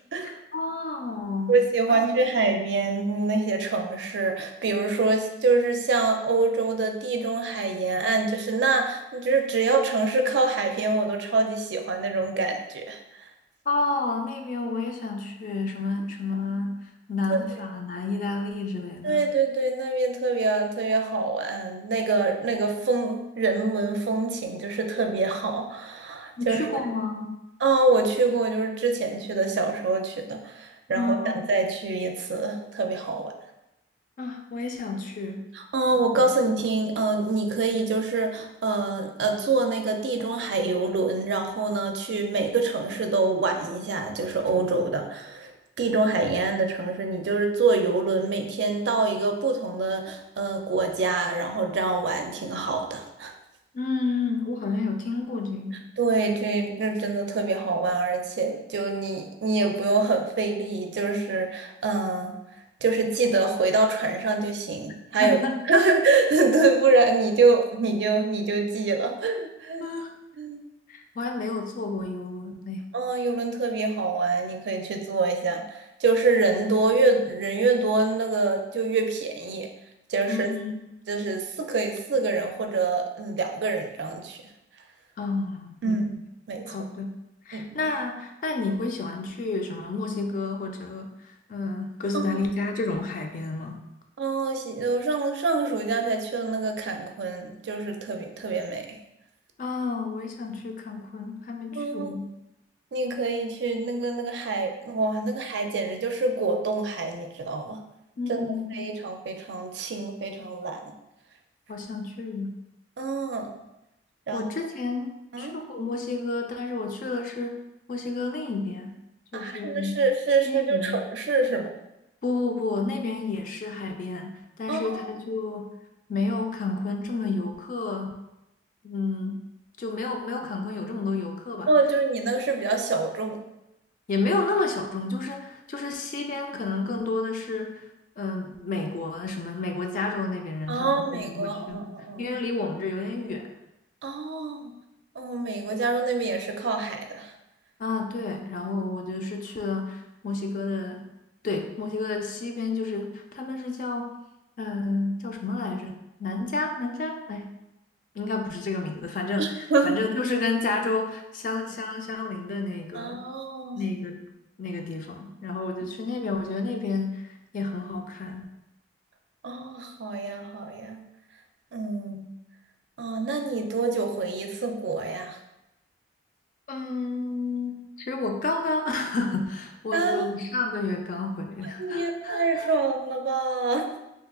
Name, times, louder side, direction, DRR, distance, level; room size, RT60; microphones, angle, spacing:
voice 1, 0.2-1.6 1.9-2.1 13.7-16.8 17.1-19.2 26.4-27.3 30.9-31.4 34.2-35.4 36.2-36.3 53.7-55.8 65.2-65.8 69.8-70.1 70.9-72.8 80.3-80.8 85.2-86.1 86.7-87.1 87.5-91.1 91.5-93.8 99.6-102.3 108.2-108.9 111.7-112.5 114.3-115.1 115.4-117.5 117.9-119.0 119.3-120.0 120.5-121.0 122.2-125.7 126.1-128.2 128.8-129.4 129.8-131.7 134.1-137.8 138.2-141.9 142.2-143.5 147.8-151.1 151.4-154.1 154.6-155.9 156.2-157.5 158.2-163.2 163.7-164.2 164.6-168.4 176.7-182.7, left 3 dB, 50° left, 4 dB, 0.4 m, -30 dB
voice 2, 1.5-13.0 17.3-17.4 19.0-26.8 27.6-33.3 35.5-45.5 45.8-53.3 56.0-62.3 62.8-65.4 65.7-69.8 70.4-70.6 72.9-79.7 80.1-80.5 81.1-84.4 85.8-86.1 86.5-86.8 87.5-87.8 92.1-92.4 94.2-98.9 101.8-102.1 102.9-107.8 108.3-108.4 108.7-110.8 113.0-113.5 114.3-114.5 115.3-115.5 119.3-121.7 124.7-125.0 131.7-133.4 140.7-142.3 144.0-144.7 145.2-147.3 159.4-160.0 162.9-163.8 169.4-171.0 171.7-172.3 173.0-175.4 179.9-180.3 181.8-184.0, right 3 dB, 80° right, 5 dB, 0.4 m, -25 dB
2.8 x 2.3 x 3.6 m, 0.89 s
head